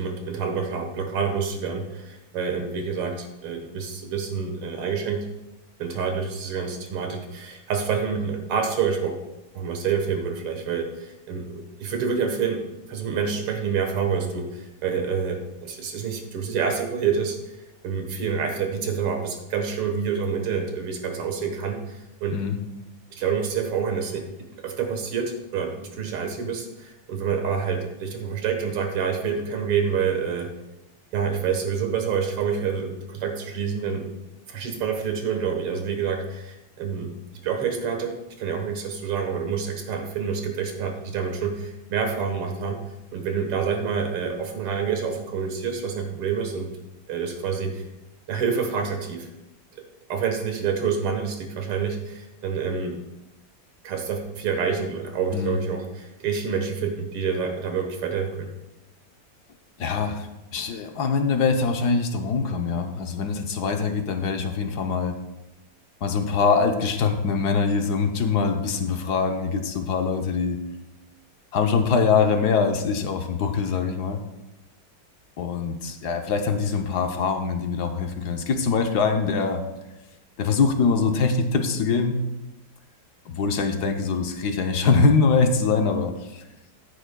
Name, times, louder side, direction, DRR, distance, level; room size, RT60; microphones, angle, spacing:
voice 1, 0.0-5.3 5.8-9.1 9.5-12.6 12.9-17.6 17.8-22.4 23.1-30.5 31.1-34.1 34.5-37.1 37.4-42.8 43.1-46.7 47.1-47.9 48.3-49.3 49.7-49.8 50.1-53.0 53.8-58.5, right 6 dB, 85° right, 4 dB, 2.2 m, -27 dB
voice 2, 59.8-65.2 66.0-70.6 71.5-74.2 75.4-79.6 80.4-82.2 83.3-86.4, left 5 dB, 60° left, 5 dB, 1.2 m, -23 dB
14.5 x 9.0 x 2.3 m, 0.97 s
omnidirectional pair, 2.3 m